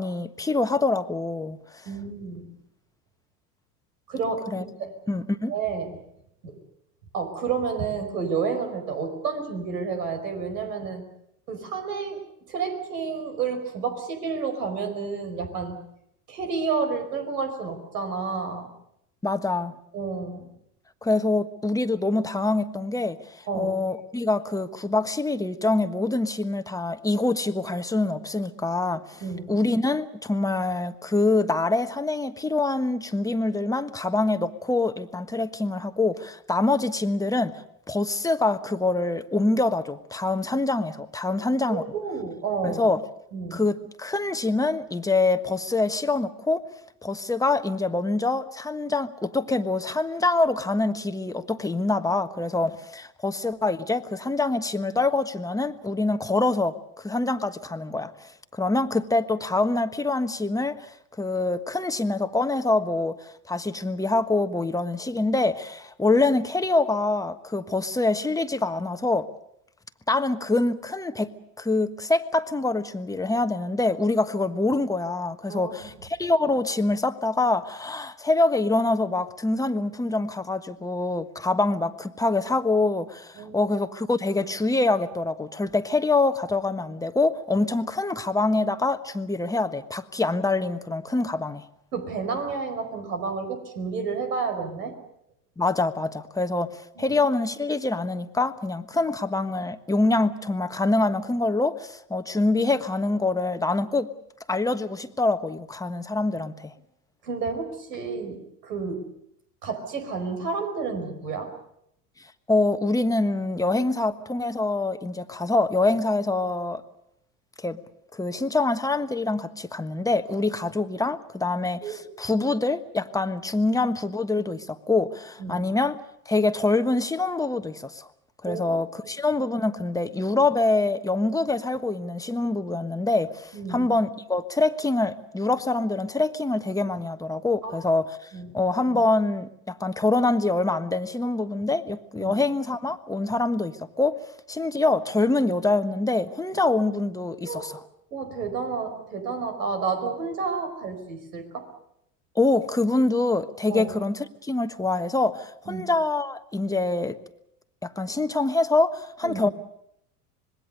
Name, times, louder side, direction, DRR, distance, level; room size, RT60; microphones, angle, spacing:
voice 1, 0.0-1.9 4.5-4.6 5.1-5.5 19.2-19.7 21.0-29.2 29.5-37.6 37.9-41.8 42.6-43.0 43.5-46.6 47.0-58.1 58.5-69.3 70.1-71.3 71.6-91.6 95.6-104.1 104.5-106.7 112.5-116.8 117.6-117.8 118.1-126.0 126.3-128.1 128.4-138.3 138.5-144.2 144.5-147.7 152.3-157.2 157.8-159.5, left 2 dB, 5° left, 9 dB, 1.3 m, -25 dB
voice 2, 1.8-2.5 4.1-4.9 5.5-5.9 6.4-6.6 7.1-11.0 11.5-12.2 12.5-15.7 16.3-18.7 19.9-20.4 23.5-23.7 29.2-29.5 41.7-42.8 43.3-43.6 75.5-75.9 83.4-83.7 91.9-94.9 97.0-97.2 107.2-109.1 109.6-111.5 121.8-122.1 125.4-125.6 128.5-128.8 133.5-133.9 137.6-137.7 138.3-138.5 142.2-142.3 147.4-147.7 148.1-151.6 153.7-153.9 155.7-155.8 159.2-159.4, right 5 dB, 80° right, 6 dB, 5.1 m, -30 dB
26.0 x 21.0 x 6.7 m, 0.76 s
hypercardioid pair, 80°, 47 cm